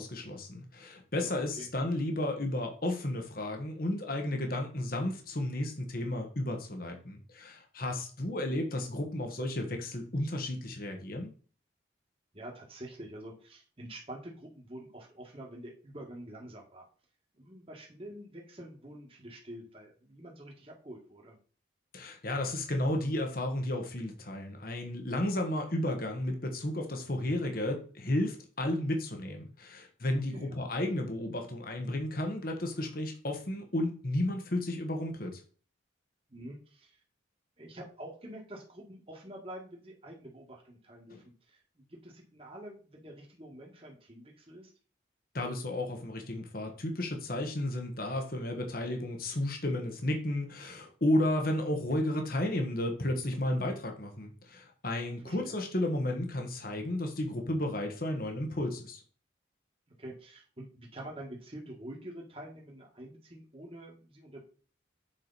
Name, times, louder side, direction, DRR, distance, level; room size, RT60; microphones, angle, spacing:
voice 1, 0.0-11.3 21.9-35.4 41.1-41.2 45.3-59.0, left 1 dB, 50° left, 3 dB, 1.5 m, -33 dB
voice 2, 1.2-1.7 12.3-16.8 17.3-21.4 30.1-30.6 36.3-37.0 37.6-44.7 55.0-55.6 60.0-64.4, right 1 dB, 30° right, -1 dB, 1.8 m, -47 dB
7.7 x 5.0 x 4.1 m, 0.40 s
head